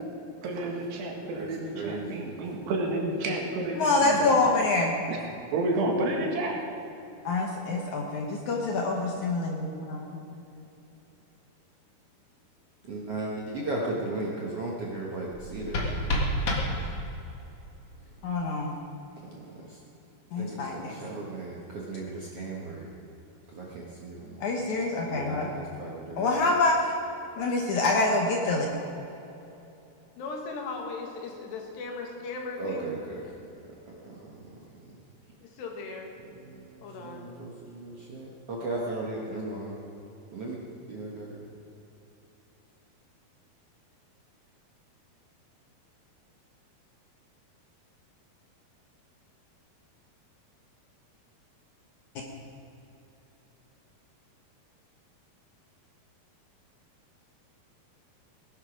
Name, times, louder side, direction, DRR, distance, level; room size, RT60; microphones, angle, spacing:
voice 1, 0.4-4.4 5.1-5.2 5.5-6.6, right 2 dB, 80° right, 1 dB, 3.9 m, -30 dB
voice 2, 1.7-2.3 12.9-16.8 19.2-19.4 20.4-22.9 23.5-24.4 25.1-26.3 32.6-33.2 34.0-34.3 36.5-39.7 40.3-40.6 40.9-41.3, right 2 dB, 60° right, -3 dB, 1.6 m, -36 dB
voice 3, 3.8-5.0 7.2-9.6 9.9-10.0 18.2-18.8 20.3-21.0 24.4-25.5 26.2-26.8 27.4-28.7, left 3 dB, 65° left, 0 dB, 2.0 m, -26 dB
sound 1, 15.3-17.3, equal, 45° left, 2.1 m, -29 dB
voice 4, 30.2-33.0 35.4-36.1 36.8-37.3, left 3 dB, 85° left, 1 dB, 4.0 m, -37 dB
18.5 x 11.0 x 5.1 m, 3.0 s
omnidirectional pair, 4.7 m